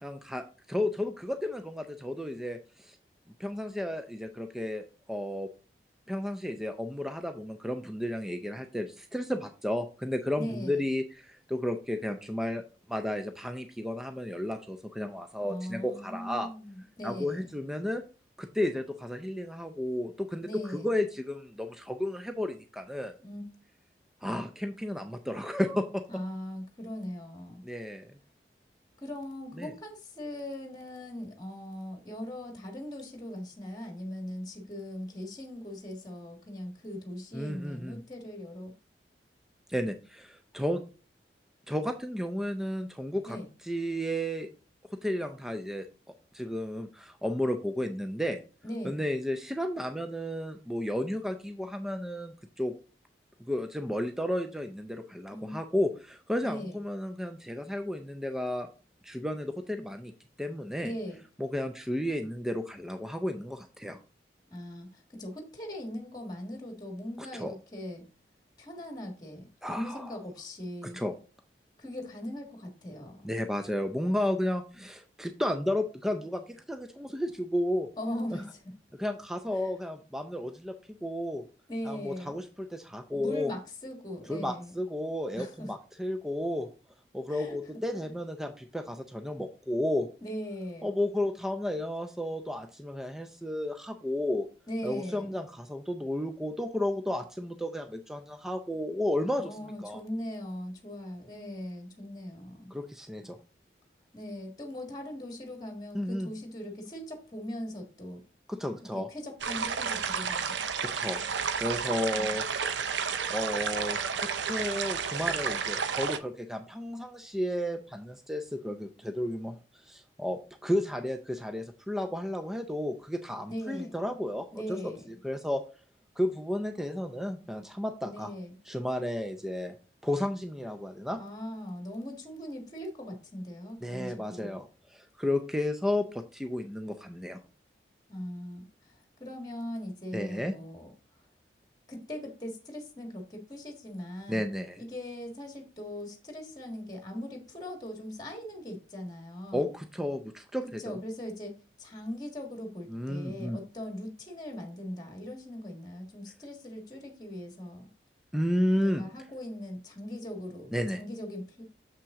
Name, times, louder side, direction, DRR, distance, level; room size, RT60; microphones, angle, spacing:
voice 1, 0.0-3.0 3.4-5.5 6.1-12.6 12.9-16.5 17.0-18.0 18.4-23.1 24.2-26.0 27.6-28.1 29.6-29.7 37.3-38.0 39.7-40.8 41.7-43.4 43.6-44.5 45.0-45.9 46.3-48.4 48.8-52.7 53.5-58.7 59.0-60.1 60.4-60.9 61.4-64.0 67.2-67.5 69.6-70.2 70.9-71.1 73.2-77.9 78.3-78.4 79.0-81.4 81.9-83.5 84.3-86.7 87.1-90.1 90.8-94.5 94.8-99.5 99.8-100.0 102.7-103.4 105.9-106.3 108.5-109.1 110.8-111.2 111.6-112.9 113.3-124.9 125.2-125.6 126.2-128.3 128.7-129.7 130.0-131.2 133.8-137.4 140.1-140.5 144.3-144.8 149.5-151.0 152.9-153.6 158.3-159.0 160.7-161.0, left 1 dB, 5° right, 6 dB, 0.5 m, -33 dB
voice 2, 10.4-10.8 15.4-17.4 20.4-20.9 23.2-23.4 26.1-27.6 29.0-38.7 43.3-43.4 48.6-49.0 55.3-55.5 56.4-56.8 59.7-59.9 60.8-61.2 64.5-68.1 68.6-71.0 71.8-73.3 74.7-74.8 78.0-78.7 79.5-79.7 81.7-82.4 83.1-84.7 85.3-85.7 87.3-87.6 87.9-88.1 90.2-91.0 94.7-95.4 99.4-102.8 104.1-108.2 108.9-110.7 112.1-112.3 123.5-123.9 124.5-125.1 128.0-128.5 131.2-134.6 138.1-140.9 141.2-141.3 141.9-144.5 144.8-149.6 150.8-157.9 158.7-161.6, left 1 dB, 20° left, 3 dB, 1.4 m, -40 dB
sound 1, 109.4-116.2, right 6 dB, 90° right, 0.7 m, -31 dB
7.1 x 5.9 x 3.6 m, 0.35 s
head